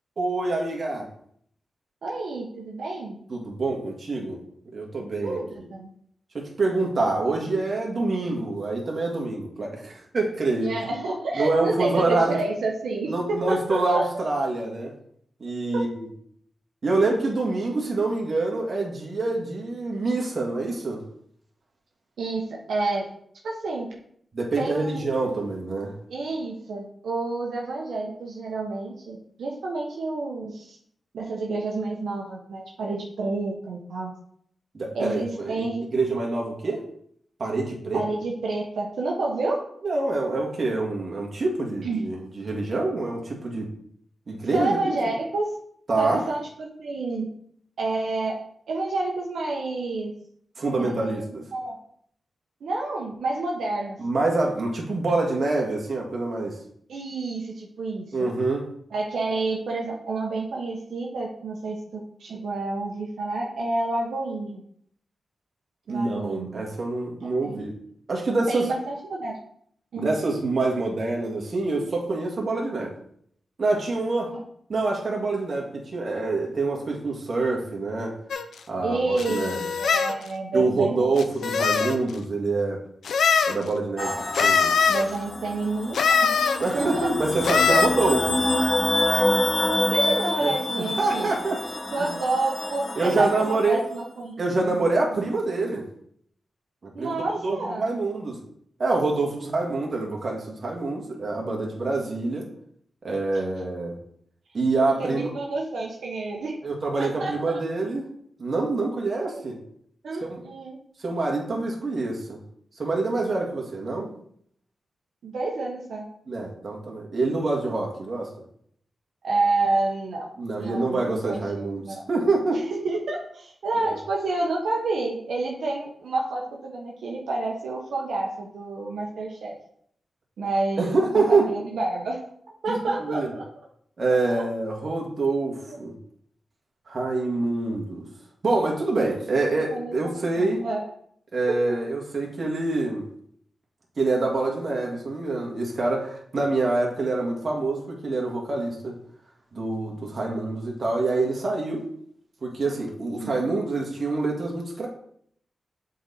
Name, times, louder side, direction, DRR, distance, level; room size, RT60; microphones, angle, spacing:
voice 1, 0.2-1.1 3.3-4.4 4.7-5.4 6.3-10.7 11.3-12.4 13.1-14.9 15.4-16.1 16.8-21.0 24.3-25.9 34.7-35.7 35.9-36.8 37.4-38.0 39.8-43.7 44.3-45.1 45.9-46.2 50.6-51.4 54.0-56.6 58.1-58.7 65.9-67.7 68.1-68.7 70.0-72.9 73.6-74.3 74.7-78.1 78.7-79.7 80.5-82.8 83.5-84.7 86.6-88.2 90.4-91.6 92.0-92.1 93.0-93.8 94.4-95.9 96.8-98.4 98.8-102.5 103.0-104.0 104.5-105.3 106.6-108.1 108.4-109.6 110.2-110.4 111.0-112.4 112.8-114.1 116.3-118.3 120.4-122.6 130.8-131.5 132.7-133.3 134.0-135.9 136.9-138.1 138.4-140.6 141.3-143.1 144.0-149.0 149.5-151.8 152.4-154.9, right 3 dB, 50° right, -1 dB, 1.9 m, -26 dB
voice 2, 2.0-3.1 5.2-5.9 8.3-8.5 10.6-14.3 22.2-23.1 23.4-23.9 24.6-25.0 26.1-30.8 31.1-34.1 34.9-35.9 37.9-39.7 41.8-42.0 44.5-45.6 46.0-47.3 47.8-48.4 48.7-50.1 50.8-51.2 51.5-51.8 52.6-54.0 56.9-58.3 58.9-64.6 65.9-66.6 67.2-67.6 68.5-69.4 69.9-70.1 74.3-74.4 78.8-81.2 84.0-84.2 84.9-86.4 86.7-87.1 87.7-87.9 88.2-88.3 89.1-89.3 89.9-91.3 91.9-94.4 94.7-94.8 96.9-97.9 104.8-106.6 107.0-107.6 109.3-109.5 110.0-110.8 115.2-116.1 119.2-120.3 120.6-122.0 122.5-129.5 130.4-132.2 132.6-133.5 134.3-134.5 135.7-135.8 139.5-140.8 141.5-141.8 153.2-153.5, right 2 dB, 90° right, -1 dB, 1.0 m, -29 dB
sound 1, 78.3-78.5 79.2-80.2 81.2-82.0 83.1-83.6 84.3-85.0 85.9-86.6 87.4-87.9, left 6 dB, 85° left, 0.5 m, -22 dB
sound 2, 84.0-93.7, left 1 dB, 35° left, 1.0 m, -27 dB
7.5 x 4.1 x 4.3 m, 0.66 s
cardioid pair, 80°, 0 cm